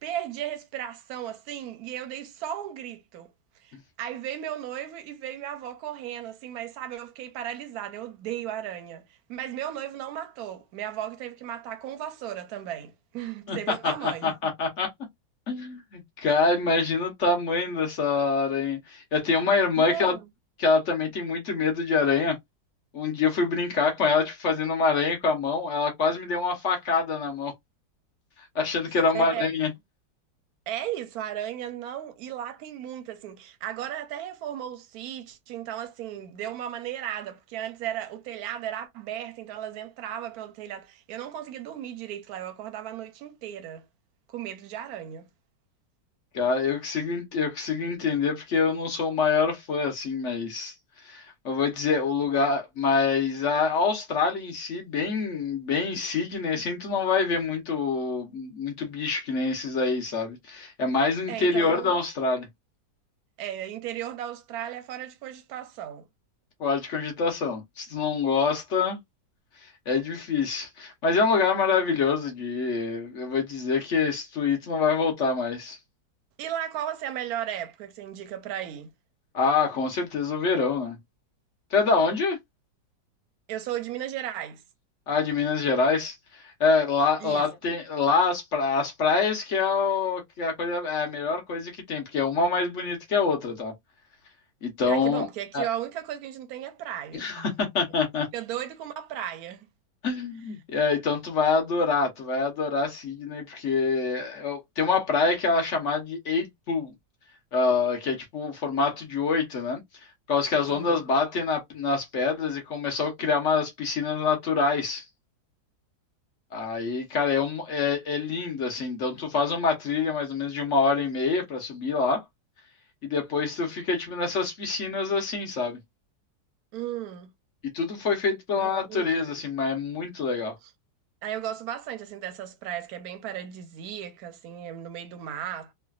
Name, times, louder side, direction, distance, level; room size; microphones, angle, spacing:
voice 1, 0.0-3.3 3.6-14.3 19.8-20.3 29.1-29.7 30.7-43.8 44.3-45.3 61.3-62.0 63.4-66.1 68.5-68.6 76.4-78.9 83.5-84.6 87.2-87.4 94.9-97.5 98.3-99.7 110.7-111.0 126.7-127.3 128.6-129.1 131.2-135.7, right 11 dB, 65° right, 1.0 m, -35 dB
voice 2, 13.8-14.9 15.5-20.2 20.6-22.4 22.9-27.5 28.5-29.7 46.3-50.7 51.0-62.5 66.6-69.0 69.9-75.8 79.3-81.0 81.7-82.4 85.1-93.7 94.6-95.2 95.5-95.7 97.1-98.3 100.0-106.9 107.5-109.8 110.3-115.0 116.5-122.2 123.0-125.8 127.7-130.5, left 4 dB, 45° left, 1.1 m, -26 dB
3.2 x 2.4 x 2.3 m
omnidirectional pair, 2.0 m